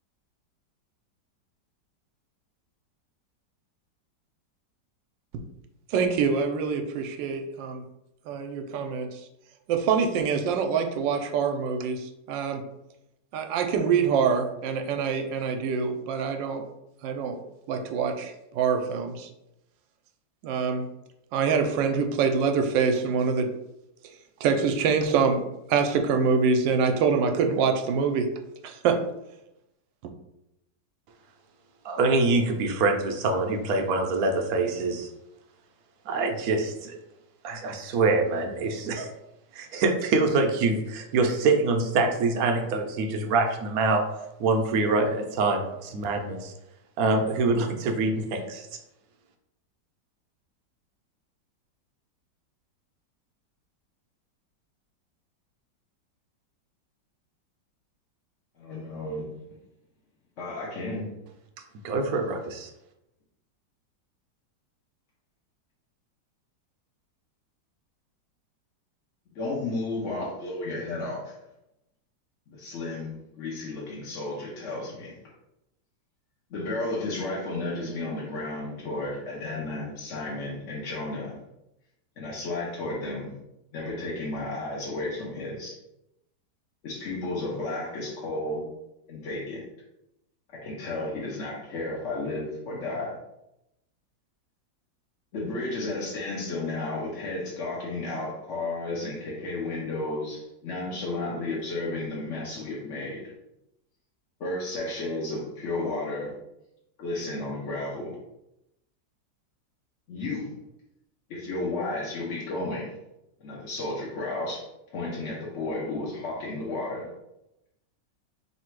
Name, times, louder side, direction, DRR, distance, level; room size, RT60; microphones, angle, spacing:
voice 1, 5.9-7.8 8.3-9.1 9.7-12.6 13.3-16.6 17.0-17.4 17.7-19.3 20.4-20.9 21.3-23.5 24.4-25.4 25.7-28.3 28.6-29.0, right 5 dB, 85° right, 6 dB, 1.3 m, -25 dB
voice 2, 31.8-35.1 36.1-37.0 37.4-39.1 39.5-44.0 44.4-46.5 47.0-48.8 61.8-62.7, right 3 dB, 70° right, 4 dB, 0.9 m, -25 dB
voice 3, 58.6-59.3 60.4-61.1 69.3-71.4 72.5-75.2 76.5-81.4 82.2-83.3 83.7-85.8 86.8-88.6 89.1-89.6 90.5-93.2 95.3-103.3 104.4-106.3 107.0-108.2 110.1-110.6 111.3-113.0 113.4-117.1, left 2 dB, 55° left, -5 dB, 0.9 m, -33 dB
3.2 x 2.7 x 4.5 m, 0.87 s
omnidirectional pair, 1.9 m